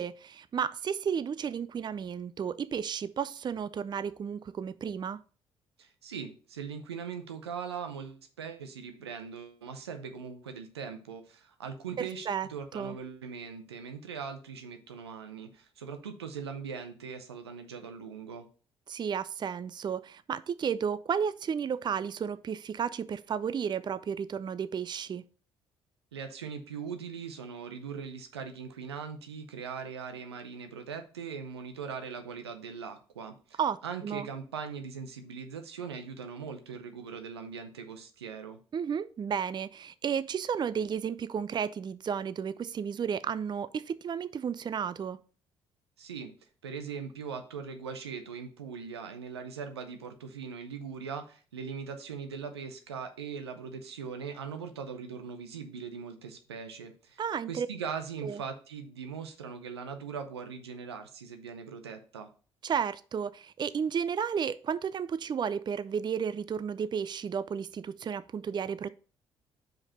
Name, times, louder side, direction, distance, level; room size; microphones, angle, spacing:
voice 1, 0.0-5.2 12.0-12.5 12.7-13.0 18.9-25.2 33.6-34.3 38.7-45.2 57.2-57.7 58.2-58.4 62.6-68.9, right 7 dB, 35° right, 0.4 m, -33 dB
voice 2, 5.8-18.5 26.1-38.6 46.0-46.3 46.6-57.2 57.5-62.3, right 6 dB, 90° right, 0.6 m, -40 dB
5.2 x 4.8 x 5.5 m
hypercardioid pair, 45°, 13 cm